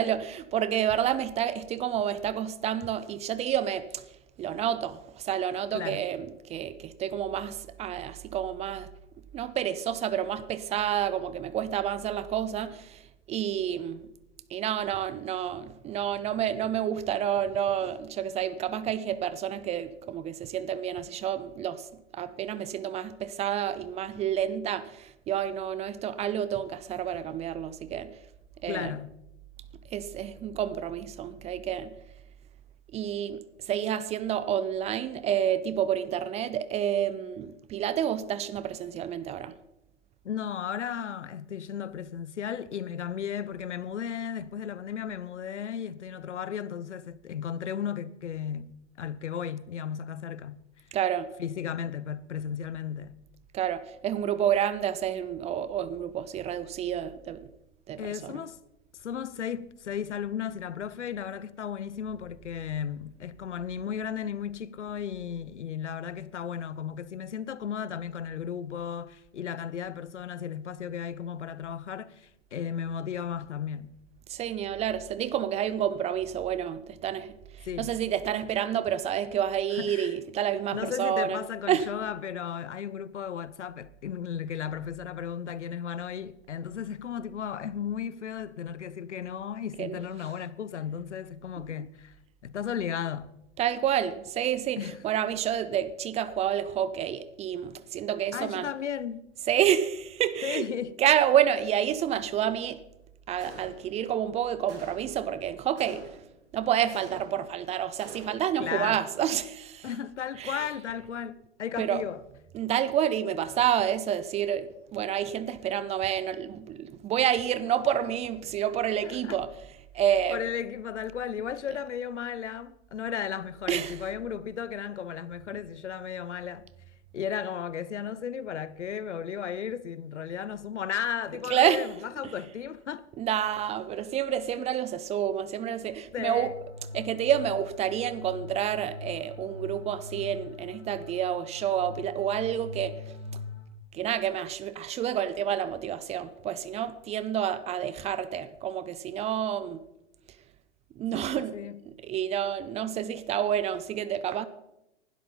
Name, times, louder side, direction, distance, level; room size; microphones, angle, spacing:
voice 1, 0.0-4.1 4.4-8.9 9.3-13.0 13.3-14.1 14.5-21.9 22.1-28.2 28.6-28.9 29.9-31.9 32.9-39.5 50.9-51.3 53.5-57.5 57.9-58.4 74.3-81.4 81.7-81.9 89.8-90.0 91.8-91.9 93.6-98.7 99.5-100.7 101.0-102.8 103.3-106.2 106.5-109.9 110.4-110.7 111.8-112.0 112.5-119.5 119.9-120.4 123.7-124.0 131.5-131.9 132.2-132.3 133.2-136.5 136.9-143.1 143.9-149.8 151.0-151.6 151.8-154.5, right 10 dB, 20° right, 0.6 m, -29 dB
voice 2, 28.7-29.1 40.2-48.7 49.0-50.6 51.4-53.2 58.0-58.6 59.0-73.9 77.6-77.9 79.7-80.1 80.7-92.1 92.4-93.3 94.8-95.0 98.3-99.2 100.4-100.9 108.6-109.0 109.8-112.2 119.0-119.4 120.3-126.7 127.1-133.1 136.1-136.5 151.1-151.8, left 8 dB, 90° left, 0.9 m, -35 dB
Gunshot gunfire, 103.4-104.1 104.7-105.3 105.8-106.4 106.9-107.6 108.0-108.6, right 3 dB, 55° right, 6.9 m, -47 dB
sound 1, 136.3-143.7, left 3 dB, 70° left, 5.0 m, -42 dB
19.5 x 12.0 x 4.0 m
hypercardioid pair, 120°, 35 cm